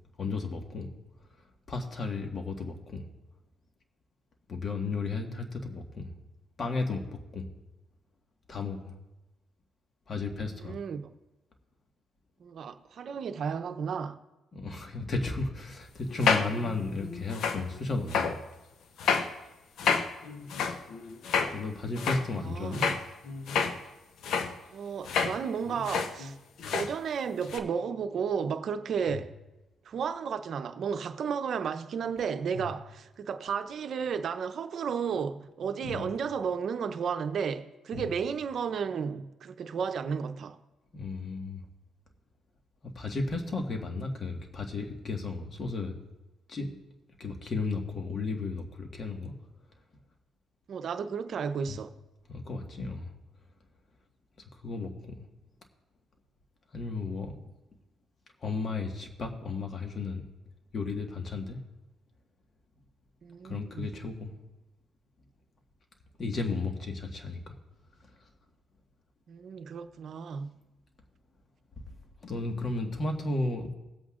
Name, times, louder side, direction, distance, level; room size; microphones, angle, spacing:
voice 1, 0.2-0.9 1.7-3.1 4.5-6.1 6.6-7.0 7.3-7.5 8.5-8.9 10.1-10.8 14.5-18.3 21.5-22.8 29.1-29.2 32.5-32.7 35.8-36.1 37.9-38.2 40.9-41.6 42.9-46.0 46.5-46.7 47.2-49.3 51.7-51.8 52.3-53.1 54.6-55.2 56.7-57.5 58.4-60.3 60.7-61.6 63.4-64.3 66.2-67.5 72.2-73.7, left 3 dB, 45° left, 1.6 m, -34 dB
voice 2, 10.6-11.1 12.4-14.2 22.4-22.9 24.7-26.3 26.7-29.3 29.9-40.6 50.7-51.9 63.2-63.9 69.3-70.5, right 6 dB, 60° right, 0.7 m, -33 dB
sound 1, 16.1-17.8 18.1-18.4 19.0-19.3 19.8-21.5 22.0-22.3 22.7-23.8 24.2-24.5 25.1-25.4 25.6-26.3 26.6-26.9 27.4-27.6, left 6 dB, 75° left, 0.8 m, -29 dB
19.5 x 8.1 x 2.5 m
cardioid pair, 90°, 0 cm